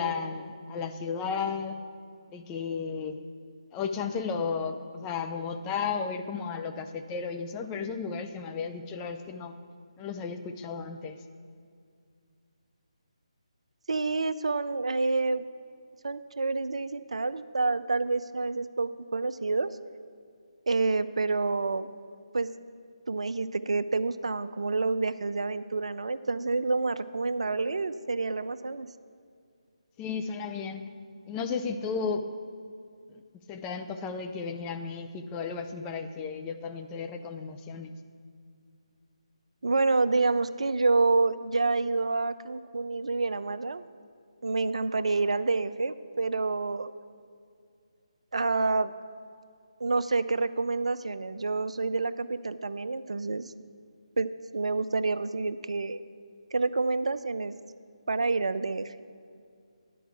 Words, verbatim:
a la ciudad, de que, o chance lo, o sea, a Bogotá o ir como a lo cafetero y eso, pero esos lugares que me habías dicho, la verdad es que no, no los había escuchado antes. Sí, son, eh, son chéveres de visitar, ta- tal vez a veces poco conocidos, eh, pero pues tú me dijiste que te gustaban como los viajes de aventura, ¿no? Entonces lo más recomendable sería el Amazonas. Sí, suena bien. Y no sé si tú se te ha antojado de que venir a México o algo así para que yo también te dé recomendaciones. Bueno, digamos que yo ya he ido a Cancún y Riviera Maya. Me encantaría ir al D F, pero ah, no sé qué recomendaciones. Yo soy de la capital también, entonces pues, me gustaría recibir qué, qué recomendaciones para ir al D F.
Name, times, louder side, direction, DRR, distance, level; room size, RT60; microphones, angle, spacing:
voice 1, 0.0-1.8 2.3-3.2 3.7-9.5 10.0-11.2 30.0-30.8 31.3-32.3 33.1-33.2 33.5-37.9, left 5 dB, 15° left, 6 dB, 0.4 m, -34 dB
voice 2, 13.9-15.5 16.0-19.8 20.7-21.9 22.3-22.5 23.1-28.9 39.6-43.8 44.4-46.9 48.3-48.9 49.8-53.5 54.2-56.0 56.5-57.6 58.1-58.9, right 3 dB, 70° right, 14 dB, 0.4 m, -28 dB
10.5 x 4.6 x 8.1 m, 2.2 s
figure-of-eight pair, 155°, 3 cm